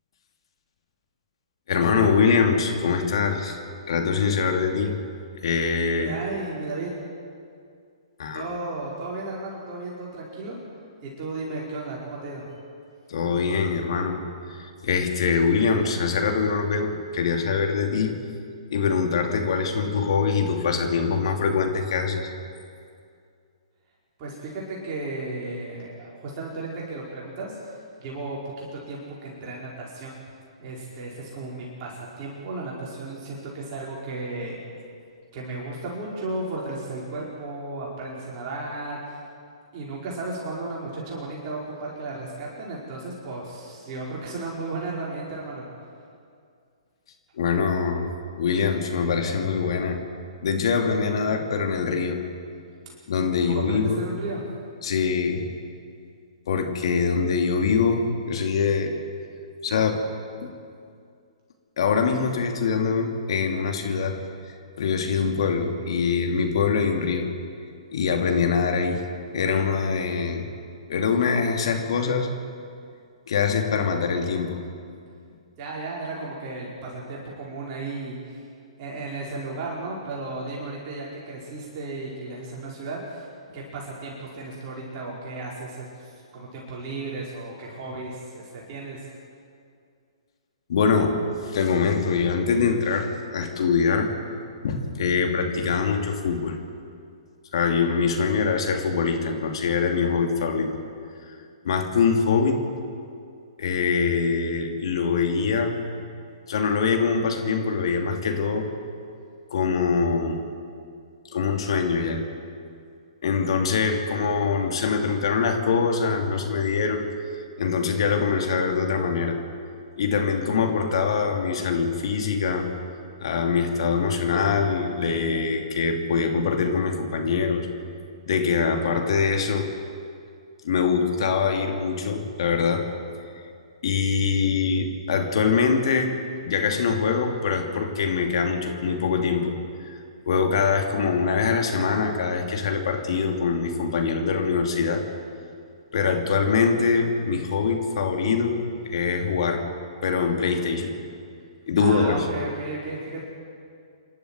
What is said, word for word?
Hermano Williams, ¿cómo estás? Rato sin saber de ti. ¿Qué Eh, hay, mi David? ajá, ¿Todo, todo bien, hermano? ¿Todo bien? ¿Todo tranquilo? Y tú dime, ¿qué onda? ¿Cómo te ha ido? todo bien, hermano. Este, Williams, hace rato que no nos vemos. Quería saber de ti y preguntarte cuáles son tus hobbies y tus pasatiempos más frecuentes que haces. Pues fíjate que justamente ahorita que lo preguntas, llevo poquito tiempo que entré en natación. Este, ese es como mi pasatiempo. La natación siento que es algo que, que me gusta mucho, fortaleces el cuerpo, aprendes a nadar y nunca sabes cuándo una muchacha bonita va a ocupar que la rescaten. Entonces, pues yo creo que es una muy buena herramienta, hermano. Bueno, Williams, me parece muy buena. De hecho, yo aprendí a nadar, pero en el río, donde ¿Cómo yo aprendiste en vivo. un río? Sí, porque donde yo vivo, yo soy de... O sea, ahora mismo estoy estudiando en una ciudad, pero yo soy de un pueblo y en mi pueblo hay un río y aprendí a nadar ahí. Era uno de, era una de esas cosas que haces para matar el tiempo. Ya, ya, era como que el pasatiempo común ahí en, en ese lugar, ¿no? Pero dime ahorita ya que creciste y que ya estás en una ciudad, ¿qué pasatiempos tienes tú ahorita o qué haces en tus como tiempos libres o qué hobbies este, tienes? Bueno, te comento, yo antes de entrar a estudiar eh, practicaba mucho fútbol. O sea, yo- mi sueño era ser futbolista, entonces era mi hobby favorito. Más que un hobby, eh, lo veía, o sea, no lo veía como un pasatiempo, lo veía más que todo como, como un sueño ya. Entonces, como se me truncaron las cosas, no se me dieron, entonces ya lo comencé a ver de otra manera. Y también cómo aportaba a mi salud física, a mi estado emocional, de que podía compartir con mis compañeros, de que aparte de eso me gustaba ir mucho, la verdad. Y actualmente ya casi no juego, pero es porque me queda mucho, muy poco tiempo. Juego cada vez como una vez a la semana, cada vez que sale partido con mis compañeros de la universidad. Pero actualmente mi hobby favorito es jugar, pero en PlayStation. ¿Y tú Ah, juegas? ok, ok, ok, fíjate.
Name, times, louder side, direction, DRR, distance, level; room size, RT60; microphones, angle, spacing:
voice 1, 1.7-3.6 3.9-5.0 5.4-6.1 8.2-8.5 13.1-14.2 14.6-18.2 18.7-22.3 47.4-48.1 48.4-50.0 50.4-52.2 53.1-54.0 54.8-55.4 56.5-58.9 59.6-60.0 60.4-60.5 61.8-64.2 64.8-67.3 67.9-69.0 69.3-70.5 70.9-72.3 73.3-74.6 90.7-91.2 91.5-94.1 94.6-96.6 97.5-100.7 101.6-102.6 103.6-105.8 106.5-108.7 109.5-110.4 111.3-112.2 113.2-117.1 117.6-119.4 120.0-122.7 123.2-127.7 128.3-129.7 130.6-132.9 133.8-136.2 136.4-139.5 139.8-140.0 140.3-145.0 145.9-149.7 150.0-151.0 151.7-152.2, left 5 dB, 60° left, 4 dB, 2.8 m, -23 dB
voice 2, 6.0-6.9 8.3-10.6 11.0-12.5 24.2-30.1 30.6-34.8 35.3-39.2 39.7-45.6 52.8-53.0 53.5-54.4 75.6-78.5 78.8-83.3 83.5-89.1 151.7-153.2, right 2 dB, 35° right, -5 dB, 5.1 m, -34 dB
27.0 x 12.0 x 9.3 m, 2.3 s
figure-of-eight pair, 125°, 3 cm